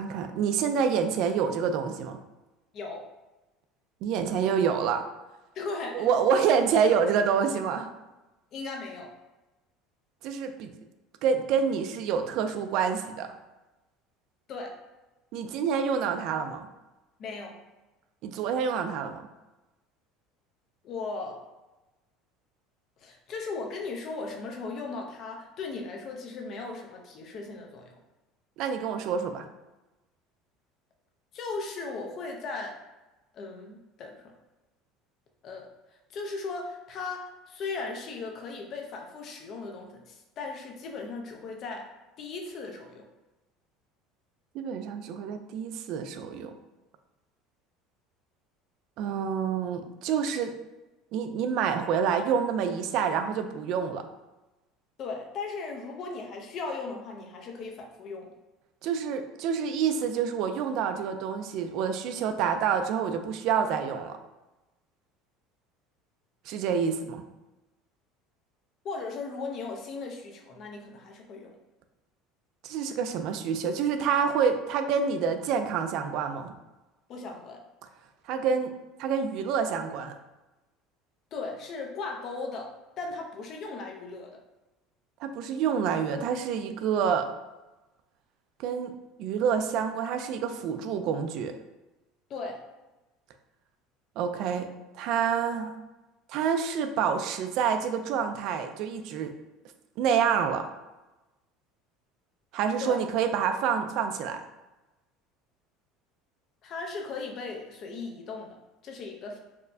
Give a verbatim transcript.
看你现在眼前有这个东西吗？有。你眼前又有了。对。我我眼前有这个东西吗？应该没有。就是比跟跟你是有特殊关系的。对。你今天用到它了吗？没有。你昨天用到它了吗？我就是我跟你说我什么时候用到它，对你来说其实没有什么提示性的作用。那你跟我说说吧。就是我会在嗯等会儿呃就是说它虽然是一个可以被反复使用的东西，但是基本上只会在第一次的时候用。基本上只会在第一次的时候用。嗯，就是你你买回来用那么一下，然后就不用了。对，但是如果你还需要用的话，你还是可以反复用的。就是就是意思就是我用到这个东西，我的需求达到了之后，我就不需要再用了，是这个意思吗？或者说，如果你有新的需求，那你可能还是会用。这是个什么需求？就是它会，它跟你的健康相关吗？不相关。它跟它跟娱乐相关。对，是挂钩的，但它不是用来娱乐的。它不是用来娱乐，它是一个跟娱乐相关，它是一个辅助工具。对。OK， 它它是保持在这个状态就一直那样了，还是说你可以把它放放起来？它是可以被随意移动的，这是一个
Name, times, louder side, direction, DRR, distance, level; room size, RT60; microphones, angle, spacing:
voice 1, 0.0-2.2 4.0-5.0 5.9-7.9 10.2-10.7 11.2-13.3 15.3-16.7 18.2-19.2 28.6-29.5 44.5-46.6 49.0-50.5 51.1-54.0 58.8-64.2 66.5-67.2 72.6-76.5 78.3-78.7 79.0-80.1 85.2-87.3 88.6-88.9 89.2-91.5 94.2-94.7 94.9-95.7 96.3-99.3 100.0-100.7 102.5-104.4, right 7 dB, 50° right, 7 dB, 0.3 m, -27 dB
voice 2, 2.7-3.0 5.5-6.1 8.5-9.1 14.5-14.7 17.2-17.6 20.8-21.4 23.0-27.9 31.3-32.8 33.3-34.2 35.4-35.7 36.1-41.9 42.2-43.1 55.0-58.3 68.8-71.5 77.1-77.6 81.3-84.3 92.3-92.6 102.8-103.0 106.6-108.6 108.8-109.4, left 4 dB, 40° left, 1 dB, 0.5 m, -37 dB
4.3 x 2.1 x 2.6 m, 1.1 s
cardioid pair, 160°, 0 cm